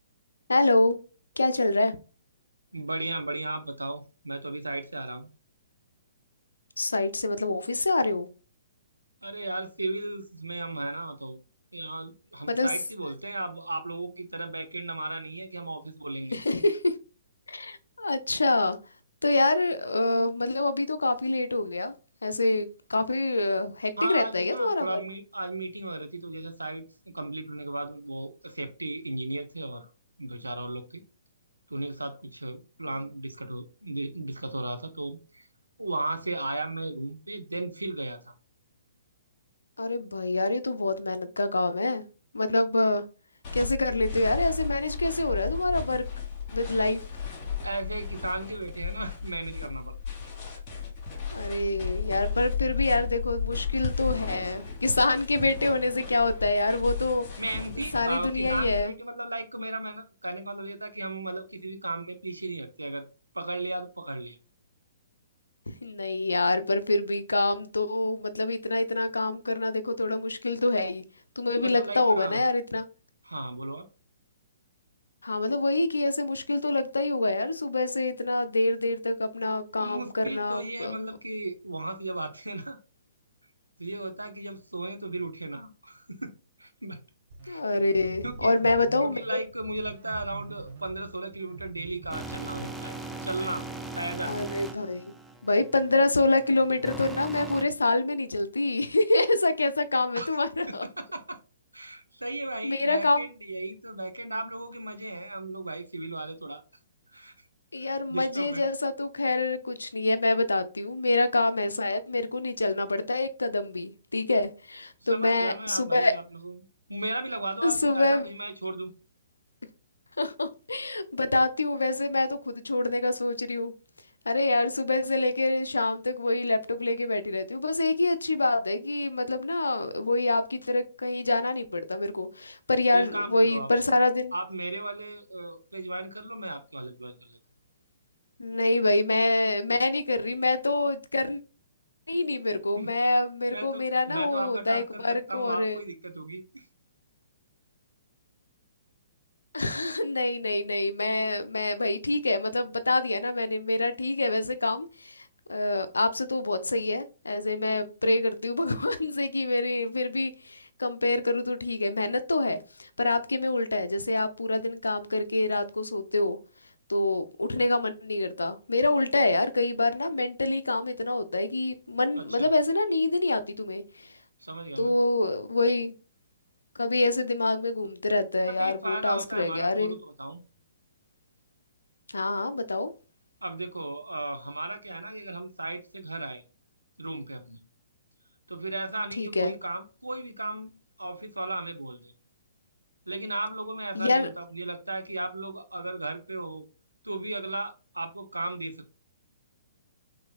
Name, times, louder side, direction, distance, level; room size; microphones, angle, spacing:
voice 1, 0.5-1.0 1.4-2.0 6.8-8.3 12.5-12.7 16.3-16.9 17.5-18.8 19.2-21.9 22.2-24.9 39.8-42.0 42.3-43.0 43.5-46.0 46.5-47.0 51.3-57.2 57.9-58.9 65.8-71.0 71.4-72.8 75.2-80.9 87.5-89.4 94.2-95.1 95.4-100.9 102.6-103.3 107.7-116.1 117.6-118.3 120.2-123.7 124.3-134.3 138.4-141.4 142.1-145.8 149.5-166.4 166.9-174.1 174.8-175.9 176.8-180.0 182.1-182.9 189.2-189.5 193.9-194.3, left 2 dB, 80° left, 0.4 m, -26 dB
voice 2, 2.7-5.3 9.2-11.4 11.7-16.4 24.0-29.9 30.2-31.0 31.7-35.5 35.8-38.3 47.6-50.0 57.4-63.1 63.3-64.4 71.6-72.4 73.2-73.9 79.8-82.8 83.8-86.3 86.6-87.0 87.4-87.8 88.2-88.5 89.0-93.7 93.9-94.4 100.2-100.3 100.7-101.4 101.7-106.6 107.1-107.3 107.8-108.6 115.1-116.6 116.9-118.9 132.9-133.7 134.3-137.4 142.7-142.9 143.5-143.8 144.1-146.6 172.2-172.5 174.4-175.0 178.5-180.4 183.4-186.4 187.0-187.6 188.5-192.1 193.1-196.6 197.0-198.9, right 2 dB, 90° right, 0.6 m, -35 dB
sound 1, 43.4-58.9, left 6 dB, 35° left, 1.6 m, -35 dB
sound 2, 87.3-93.1, right 3 dB, 50° right, 1.1 m, -45 dB
sound 3, 92.1-97.6, right 2 dB, ahead, 0.4 m, -40 dB
3.8 x 3.1 x 2.3 m
figure-of-eight pair, 125°, 0 cm